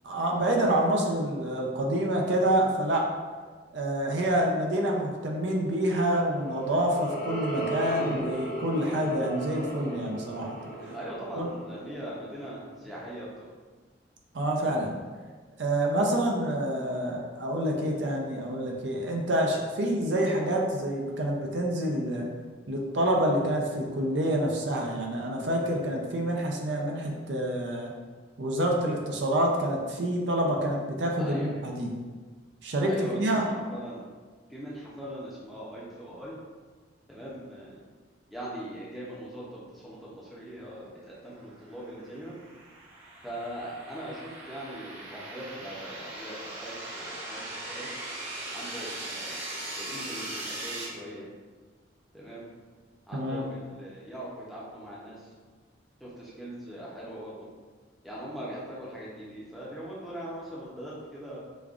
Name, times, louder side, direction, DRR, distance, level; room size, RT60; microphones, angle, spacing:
voice 1, 0.0-3.1 3.7-10.6 11.4-11.5 14.3-15.0 15.6-22.2 22.7-27.9 28.4-31.9 32.6-33.4 53.1-53.5, right 1 dB, 65° right, 0 dB, 0.5 m, -27 dB
sound 1, 6.3-12.8, right 2 dB, 50° left, 0.5 m, -36 dB
voice 2, 10.9-13.5 31.2-31.5 32.9-34.0 34.5-36.4 37.1-37.8 38.3-42.3 43.2-47.9 48.5-49.4 49.8-51.3 52.1-52.4 53.1-55.3 56.0-57.4 58.0-61.4, right 1 dB, ahead, -7 dB, 0.6 m, -41 dB
sound 2, 41.9-50.8, right 1 dB, 90° right, 1.2 m, -39 dB
5.1 x 2.3 x 2.4 m, 1.5 s
head